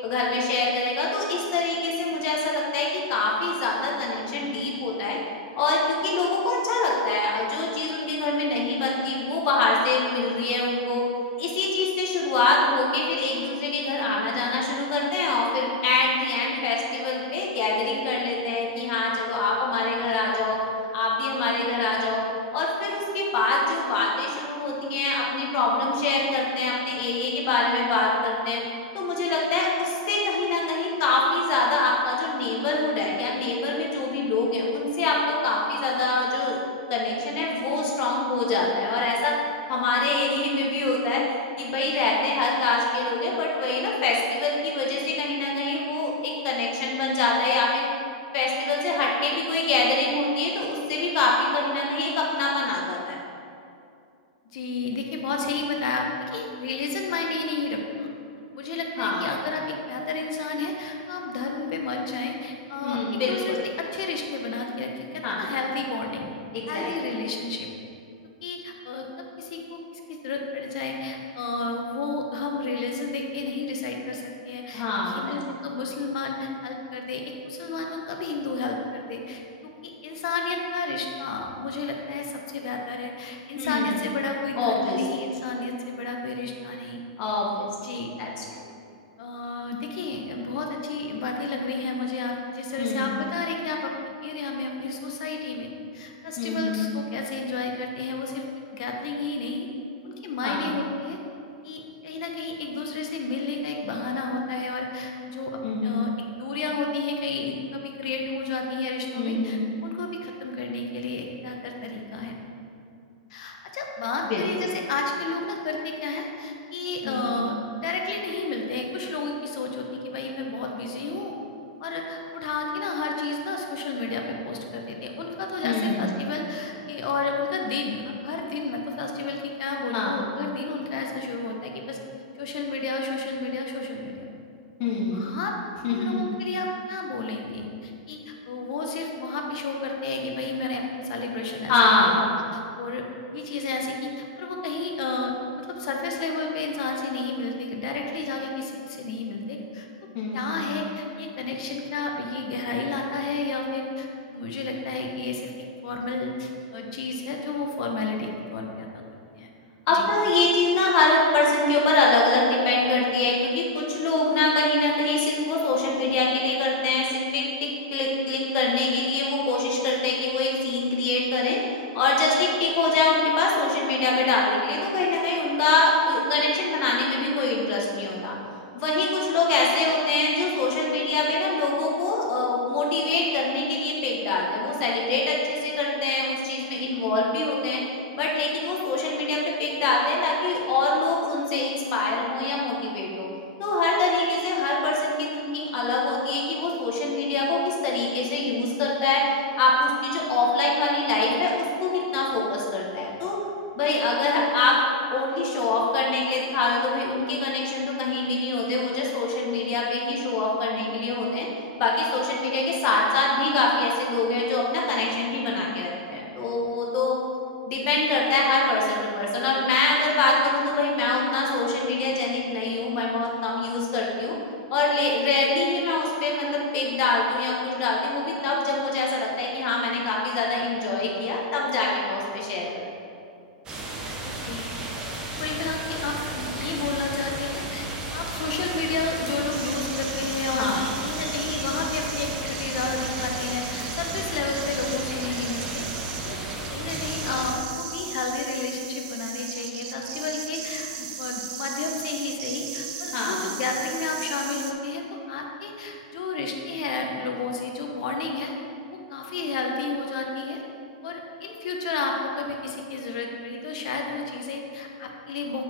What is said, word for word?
घर में शेयर करेगा। तो इस तरीके से मुझे ऐसा लगता है कि काफ़ी ज़्यादा कनेक्शन डीप होता है और क्योंकि लोगों को अच्छा लगता है, जो चीज़ उनके घर में नहीं बनती वो बाहर से मिल रही है उनको। इसी चीज़ से शुरुआत होके फिर एक-दूसरे के घर आना-जाना शुरू करते हैं और फिर एट द एंड फेस्टिवल पे गैदरिंग कर लेते हैं कि हाँ, चलो आप हमारे घर आ जाओ, आप भी हमारे घर आ जाओ। और फिर उसके बाद जो बातें शुरू होती हैं, अपनी प्रॉब्लम शेयर करते हैं, अपने एरिया के बारे में बात करते हैं। तो मुझे लगता है उससे कहीं न कहीं काफ़ी ज़्यादा आपका जो नेबरहुड है या नेबर में जो भी लोग हैं, उनसे आपका काफ़ी ज़्यादा जो कनेक्शन है वो स्ट्रॉन्ग हो जाता है। और ऐसा हमारे एरिया में भी होता है कि भई रहते हर कास्ट के लोग हैं, बट वही ना फेस्टिवल की वजह से कहीं न कहीं वो एक कनेक्शन बन जाता है, या फिर फेस्टिवल से हट के भी कोई गैदरिंग होती है तो उससे भी काफ़ी कहीं न कहीं एक अपनापन आ जाता है। जी, देखिए बहुत सही बताया आपने कि रिलीजन मायने ही नहीं रखता। मुझे लगता है कि हाँ। अगर आप एक बेहतर इंसान हैं, तो आप धर्म पे मत जाएँ। अ, हुँ, एक-दूसरे बिल्कुल। से अच्छे रिश्ते बना के रखें। कहते हैं ना हाँ, healthy bonding, healthy exactly. Relationship. क्योंकि अ, कब किसी को किसकी ज़रूरत पड़ जाए अ, वो हम रिलीजन देख के नहीं डिसाइड कर सकते हैं। एक हाँ, हिंदू हो तो बिल्कुल। मुसलमान हेल्प कर दे, एक मुसलमान हो तब हिंदू हेल्प कर दे। क्योंकि इंसानियत का रिश्ता मुझे लगता है सबसे बेहतर है। इंसानियत से बड़ा कोई हुँ, धर्म नहीं, ऑब्वियसली, इंसानियत से बड़ा कोई रिश्ता नहीं। Obviously, ji. That's true. अ, देखिए बहुत अच्छी बातें लग रही हैं मुझे, आप जिस तरह से आप हुँ, बता रहे हैं कि आप अपने एरिया में अपनी सोसाइटी में हुँ, फेस्टिवल्स को हुँ। कैसे एंजॉय करते हैं। वो सिर्फ एक गैदरिंग ही नहीं, उनके मायने हाँ। होते हैं कि कहीं ना कहीं एक दूसरे से मिलने का एक बहाना होता है। और जो अप- हुँ, अ, एक हुँ। दूरियां होती हैं कहीं कभी क्रिएट हो जाती है रिश्तों में, हुँ, हुँ। उनको भी ख़त्म करने के लिए एक बेहतर तरीका है। अच्छा, बात करें जैसे बिल्कुल। आजकल लोग ना करते क्या है कि हुँ, डायरेक्टली नहीं मिलते हैं। कुछ लोगों की सोच होती है कि भाई मैं बहुत बिजी हूँ, और उठा के ना हर चीज़ ना सोशल मीडिया पे पोस्ट कर देते हैं। उनका तो जैसे हुँ। फेस्टिवल की और उनका दिन, हर दिन, मैं तो फेस्टिवल की क्या बोलूँ, हाँ। हर दिन उनका ऐसा शुरू होता है कि बस social media social media social media. तो वहाँ उन लोगों के लिए आप हुँ। क्या बोलेंगे कि वो सिर्फ वहाँ पे शो करते हैं कि भाई मैंने अपना सेलिब्रेशन ऐसे किया हाँ। और ये चीज़ें ऐसी की, पर वो कहीं अ, मतलब सरफेस लेवल पे इंसान से नहीं मिलते, डायरेक्टली जाके किसी से नहीं मिलते। तो हुँ, क्या है हुँ। ये कनेक्शन, क्या ये गहराई लाता है, या फिर मुझे लगता है कि ये सिर्फ एक फॉर्मल चीज़ है जो वो फॉर्मेलिटी के तौर पे अदा करते हैं? अब जी। ये चीज़ ना हर पर्सन के ऊपर अलग-अलग डिपेंड करती है, क्योंकि कुछ लोग ना कहीं न कहीं सिर्फ़ वो सोशल मीडिया के लिए करते हैं, सिर्फ़ एक टिक क्लिक क्लिक करने के लिए वो कोशिश करते हैं कि वो एक सीन क्रिएट करें और जस्ट एक टिक हो जाए उनके पास सोशल मीडिया पे डालने के लिए, तो कहीं न कहीं उनका कनेक्शन बनाने में भी कोई इंटरेस्ट नहीं होता। वहीं कुछ लोग ऐसे होते हैं जो सोशल मीडिया पे ना लोगों को अ, मोटिवेट करने के लिए पिक डालते हैं, वो सेलिब्रेट अच्छे से करते हैं, उस चीज़ में इन्वॉल्व भी होते हैं, बट लेकिन वो सोशल मीडिया पे पिक डालते हैं ताकि और लोग उनसे इंस्पायर हों या मोटिवेट हो। तो हर तरीके से हर पर्सन की थिंकिंग अलग होती है कि वो सोशल मीडिया को किस तरीके से यूज़ करता है, आप उसकी जो ऑफलाइन वाली लाइफ है उसको कितना फोकस करता है। तो भाई अगर आप ओनली शो ऑफ करने के लिए दिखा रहे हो तो भाई उनके कनेक्शन तो कहीं भी नहीं होते, वो जस्ट सोशल मीडिया पे ही शो ऑफ करने के लिए होते हैं। बाकी सोशल मीडिया के साथ-साथ भी काफ़ी ऐसे लोग हैं जो अपना कनेक्शन भी बना के रखते हैं। तो वो तो डिपेंड करता है हर पर्सन टू पर्सन। और मैं अगर बात करूँ तो भाई मैं उतना सोशल मीडिया जनित नहीं हूँ, मैं बहुत कम यूज़ करती हूँ और ले रेयरली ही मैं उस पे मतलब पिक डालती हूँ या कुछ डालती हूँ, वो भी तब जब मुझे ऐसा लगता है कि हाँ, मैंने काफ़ी ज़्यादा एन्जॉय किया, तब जाके मैं उस पे शेयर करती हूँ। ओके, तो एक तरह की आप ये बोलना चाहते हैं कि आप सोशल मीडिया जो लोग यूज़ करते हैं और हाँ, कहीं ना कहीं वहाँ पे अपनी एक्टिविटी ज़्यादा दिखाते हैं, सरफेस लेवल पे लोगों से नहीं मिलते, तो कहीं ना कहीं आपको भी हेल्दी रिलेशनशिप बनाने चाहिए फेस्टिवल के अ, माध्यम से ही सही। पर वो जो हाँ। गैदरिंग में आप शामिल होते हैं, तो आपके जो रिश्ते हैं लोगों से, जो बॉन्डिंग है, वो काफ़ी हेल्दी हो जाती है। और इन फ्यूचर आपको कभी किसी की ज़रूरत पड़ी तो शायद वो चीज़ें आपके लिए बहुत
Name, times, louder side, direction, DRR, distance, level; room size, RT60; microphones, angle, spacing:
voice 1, 0.0-5.2 5.6-11.0 11.4-20.6 20.9-22.2 22.5-28.6 28.9-36.6 36.9-39.4 39.7-47.9 48.3-53.2 59.0-59.3 62.8-63.6 65.2-65.4 66.5-66.9 74.7-75.3 83.5-84.0 84.6-85.0 87.2-87.7 88.2-88.6 92.8-93.2 96.4-96.8 100.4-100.7 105.6-106.0 109.1-109.7 114.2-114.5 117.0-117.4 125.6-126.1 129.9-130.3 134.8-135.4 135.8-136.3 141.7-142.2 150.1-150.7 159.9-171.6 171.9-178.3 178.7-187.8 188.2-193.3 193.6-199.3 199.6-203.4 203.8-204.8 205.1-211.5 211.8-217.2 217.7-224.4 224.7-232.8 240.5-240.9 253.1-253.5, left 3 dB, 35° left, -3 dB, 1.4 m, -24 dB
voice 2, 54.5-58.1 58.5-66.3 66.7-67.7 68.4-87.0 87.8-88.1 89.2-93.9 94.2-95.7 95.9-98.4 98.7-99.7 100.0-101.2 101.6-106.1 106.4-112.3 113.3-121.3 121.8-132.0 132.4-134.2 135.1-135.5 135.9-143.0 143.3-149.9 150.3-155.5 155.8-158.9 159.4-159.5 159.9-160.0 234.2-234.7 235.4-245.9 246.2-246.4 246.7-258.5 259.1-260.6 261.0-265.6, left 4 dB, 55° left, 2 dB, 1.1 m, -31 dB
rain medium drain MS, 233.7-247.6, right 1 dB, 20° right, 1.0 m, -33 dB
sound 1, 239.5-254.7, right 8 dB, 35° right, 0.5 m, -38 dB
8.4 x 4.6 x 4.4 m, 2.5 s
hypercardioid pair, 145°, 4 cm